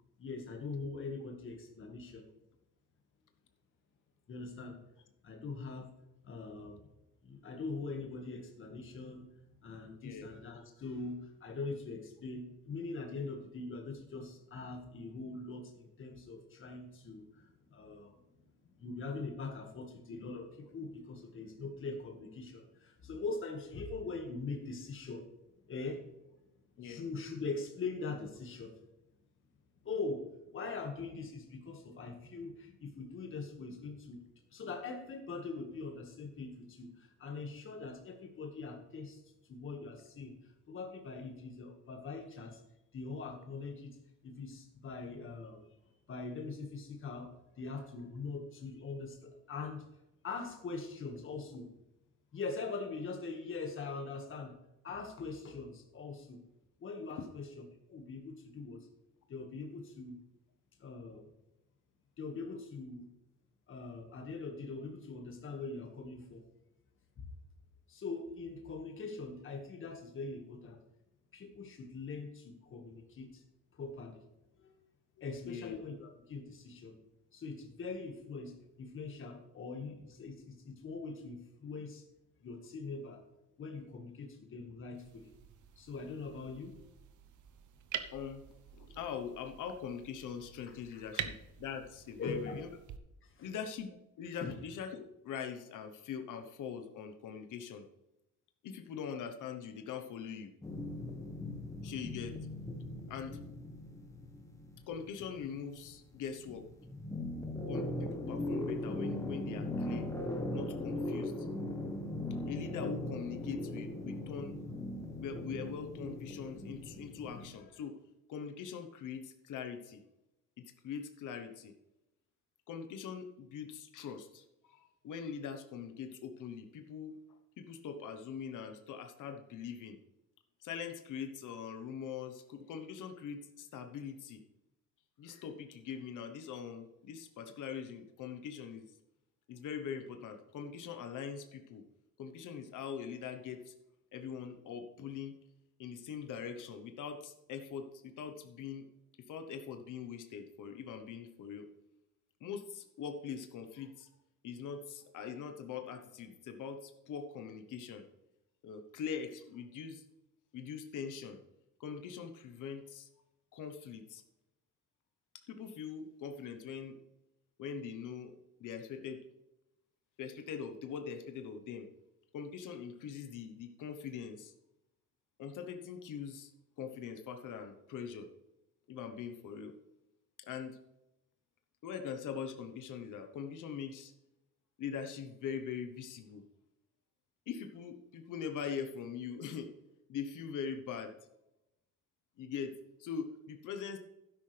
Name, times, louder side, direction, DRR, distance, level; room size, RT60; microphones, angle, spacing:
voice 1, 0.2-2.3 4.3-4.8 5.2-5.9 6.2-6.8 7.2-9.3 9.6-18.2 18.7-25.3 25.7-26.0 26.8-28.7 29.8-34.2 34.5-39.2 39.5-42.6 42.9-44.0 44.2-45.7 46.1-49.8 50.2-51.7 52.3-54.6 54.8-56.4 56.8-57.6 57.9-58.9 59.3-60.2 60.8-61.3 62.2-63.1 63.7-66.4 67.2-67.3 67.9-70.8 71.3-73.4 73.7-74.2 74.6-74.7 75.2-76.9 77.3-82.0 82.4-83.2 83.6-85.3 85.8-86.7 90.7-91.2 92.2-92.6 93.2-93.5 94.4-94.5, left 4 dB, 40° left, 3 dB, 1.8 m, -42 dB
voice 2, 75.4-75.8 88.1-88.4 88.7-92.7 93.4-97.9 98.6-100.5 101.8-102.4 103.1-103.4 104.9-106.7 107.7-110.1 110.5-111.3 112.5-114.6 115.2-117.9 118.3-120.0 120.6-121.7 122.7-127.2 127.6-130.0 130.6-134.4 135.2-138.8 139.5-141.8 142.2-143.7 144.1-145.3 145.8-148.9 149.3-151.7 152.4-154.1 154.4-158.1 158.6-160.0 160.5-161.4 161.8-163.1 163.5-164.2 165.5-167.0 167.6-168.3 168.6-169.2 170.2-171.9 172.3-174.5 175.4-176.5 176.8-178.3 178.9-179.7 180.4-180.8 181.8-184.1 184.8-186.4 187.5-189.7 190.1-191.1 192.4-192.7 193.0-194.0, left 7 dB, 70° left, 6 dB, 1.1 m, -42 dB
sound 1, 84.9-93.0, right 9 dB, 65° right, 1.0 m, -46 dB
sound 2, 100.6-106.2 106.5-117.5, left 1 dB, 10° left, 1.3 m, -39 dB
12.5 x 10.5 x 3.4 m, 0.89 s
cardioid pair, 170°, 31 cm